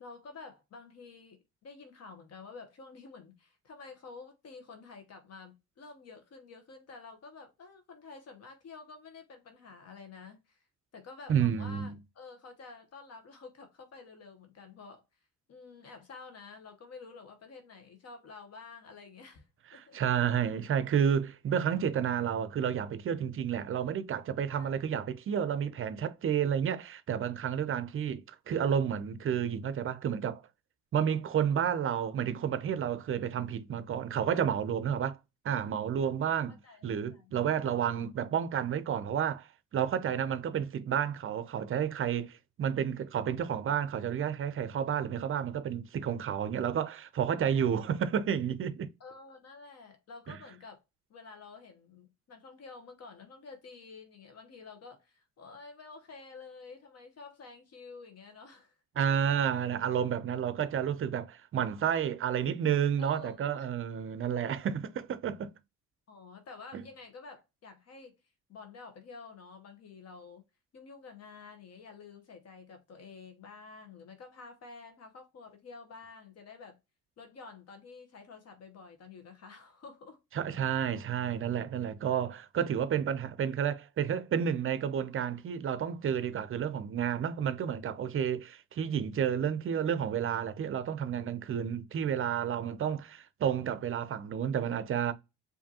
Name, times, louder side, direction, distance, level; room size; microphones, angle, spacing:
voice 1, 0.0-10.6 10.9-15.0 15.5-20.0 24.5-24.7 36.0-36.4 36.6-36.8 37.1-37.3 49.0-50.8 51.1-58.8 59.1-59.4 63.0-63.7 66.1-68.1 68.5-70.4 70.7-76.8 77.2-80.2, left 4 dB, 55° left, 0.9 m, -50 dB
voice 2, 11.3-11.9 19.7-30.4 30.9-35.2 35.4-39.5 39.7-48.9 50.3-50.4 59.0-65.5 66.7-66.8 80.4-95.1, right 8 dB, 45° right, 0.5 m, -31 dB
4.9 x 2.6 x 2.8 m
cardioid pair, 90°, 30 cm